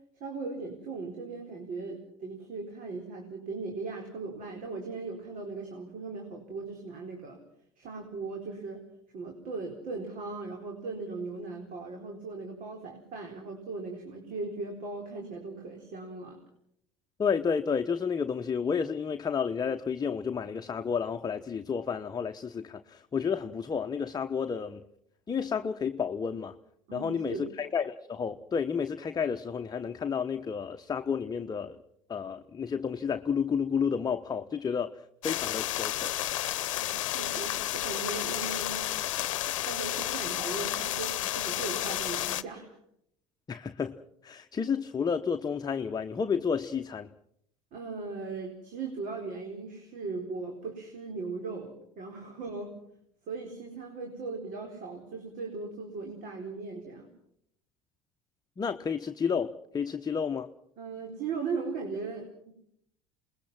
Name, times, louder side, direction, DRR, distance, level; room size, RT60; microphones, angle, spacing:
voice 1, 0.2-7.4 7.8-8.8 9.1-16.4 26.9-27.5 36.8-39.0 39.5-42.7 47.7-52.8 53.3-57.1 60.8-62.5, right 4 dB, 55° right, 2 dB, 4.3 m, -38 dB
voice 2, 17.2-24.8 25.3-26.5 26.9-31.8 32.1-35.0 35.2-36.1 43.5-44.0 44.2-47.1 58.6-60.5, left 6 dB, 25° left, 7 dB, 1.0 m, -31 dB
sound 1, 35.2-42.4, left 14 dB, 80° left, 0.9 m, -31 dB
28.0 x 20.5 x 6.0 m, 0.72 s
hypercardioid pair, 70°, 16 cm